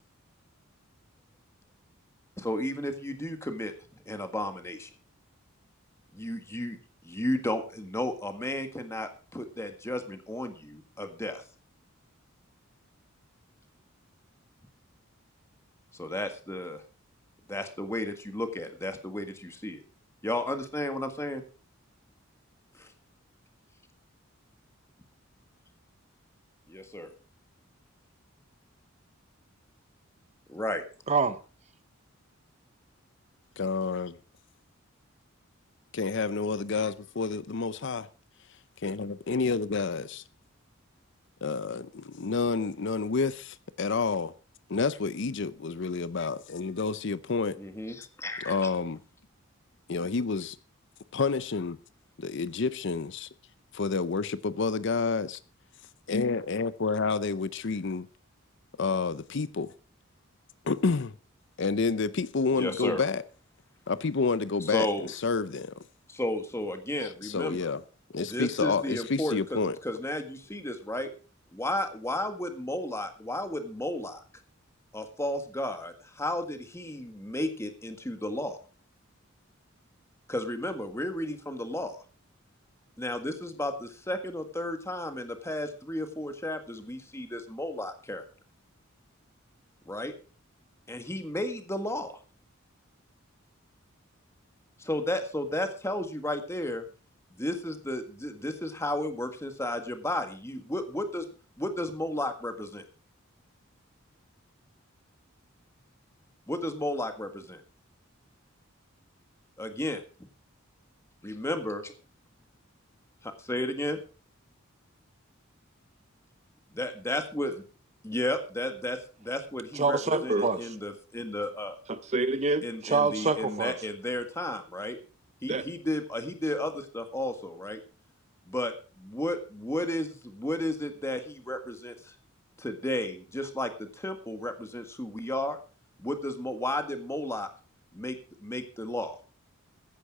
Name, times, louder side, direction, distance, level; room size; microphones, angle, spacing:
voice 1, 2.4-3.7 4.1-4.9 6.1-6.8 7.0-11.4 15.9-16.8 17.5-19.8 20.2-21.4 22.8-22.9 26.7-27.1 30.5-30.8 47.6-48.6 62.5-63.0 64.7-65.1 66.1-67.7 68.3-71.1 71.5-74.2 74.9-78.6 80.3-82.0 83.0-88.2 89.9-90.1 90.9-92.2 94.8-96.8 97.4-101.3 101.6-102.8 106.5-107.6 109.6-110.0 111.2-111.9 113.2-114.0 116.7-117.6 118.0-121.8 122.6-125.0 125.4-127.8 128.5-132.2 132.6-135.6 136.0-137.5 137.9-139.2, left 1 dB, 15° left, 1.8 m, -33 dB
voice 2, 31.1-31.4 119.8-120.7 121.9-123.7 125.5-125.6, right 3 dB, 30° right, 0.7 m, -26 dB
voice 3, 33.6-34.2 35.9-38.1 38.8-40.2 41.4-44.3 44.7-47.6 48.4-49.0 49.9-50.6 51.1-51.8 52.2-53.3 53.7-55.4 56.1-58.1 58.8-59.7 60.6-61.1 61.6-63.2 63.9-65.7 67.0-67.8 68.1-69.8, left 4 dB, 60° left, 0.6 m, -29 dB
15.0 x 10.5 x 4.8 m
head